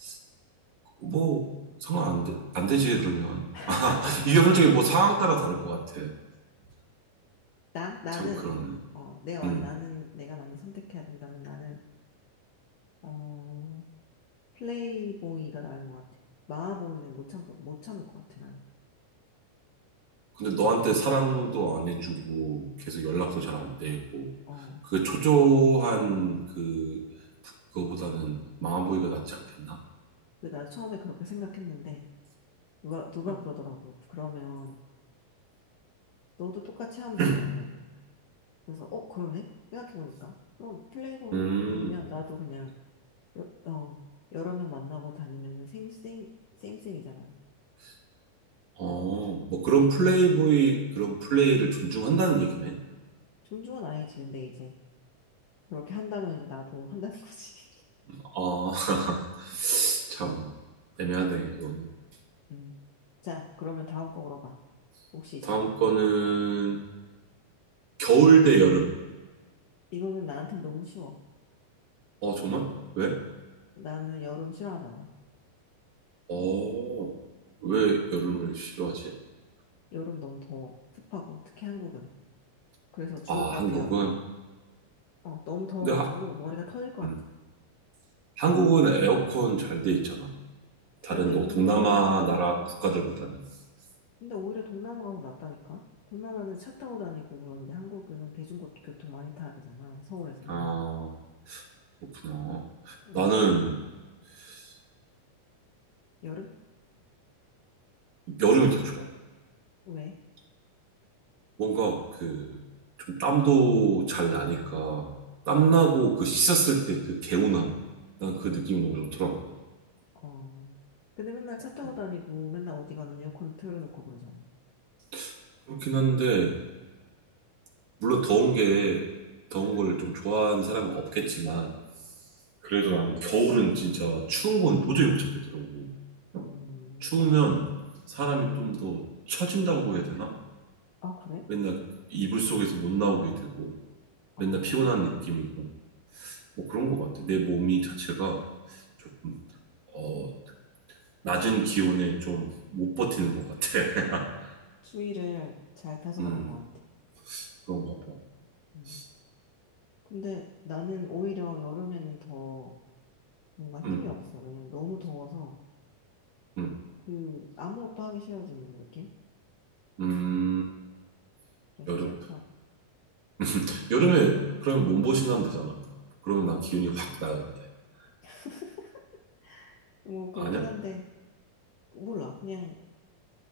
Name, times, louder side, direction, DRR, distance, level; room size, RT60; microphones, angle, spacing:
voice 1, 1.0-1.5 1.8-6.1 8.2-8.8 9.4-9.6 20.4-24.3 24.8-27.0 27.7-29.8 37.2-37.4 41.3-41.9 47.8-47.9 48.8-52.8 58.1-60.5 61.0-61.9 65.4-66.8 68.0-68.9 72.2-72.7 73.0-73.2 76.3-77.1 77.6-79.1 83.3-84.2 85.8-86.1 87.0-87.2 88.4-90.3 91.0-93.5 100.5-101.1 101.5-101.6 102.0-103.8 104.4-104.7 108.3-109.1 111.6-112.6 113.1-115.1 115.5-117.8 118.2-119.5 125.1-125.3 125.7-126.6 128.0-129.1 129.5-131.7 132.6-135.9 136.3-136.5 137.0-137.7 138.1-140.3 141.5-141.8 142.1-143.7 144.4-145.7 146.2-148.4 149.2-149.4 149.9-150.3 151.2-154.3 156.2-156.5 157.3-158.2 158.9-159.1 163.8-164.1 166.6-166.7 170.0-170.7 171.9-172.1 173.4-175.8 176.2-177.5 180.4-180.6, right 5 dB, 65° right, -1 dB, 2.7 m, -26 dB
voice 2, 3.5-4.1 7.7-8.5 8.9-11.8 13.0-13.8 14.5-16.0 16.5-18.6 24.5-24.8 30.4-32.1 32.8-34.7 36.4-37.8 38.7-42.7 43.3-44.0 44.3-46.3 46.6-47.3 53.5-54.7 55.7-57.8 62.5-62.7 63.2-64.5 65.1-65.7 69.9-71.1 73.8-75.1 79.9-82.1 82.9-84.1 85.2-87.1 91.1-92.2 94.2-95.8 96.1-100.7 103.1-103.3 106.2-106.5 109.9-110.1 120.1-120.8 121.2-124.4 129.7-129.8 136.5-137.3 141.0-141.4 144.4-145.2 151.3-151.7 154.8-156.6 158.7-159.0 160.1-162.7 163.6-165.6 167.1-169.1 171.8-172.4 178.2-179.0 179.4-179.8 180.0-181.0 181.9-182.8, left 6 dB, 75° left, 0 dB, 1.6 m, -38 dB
23.5 x 9.3 x 2.3 m, 1.2 s
omnidirectional pair, 3.8 m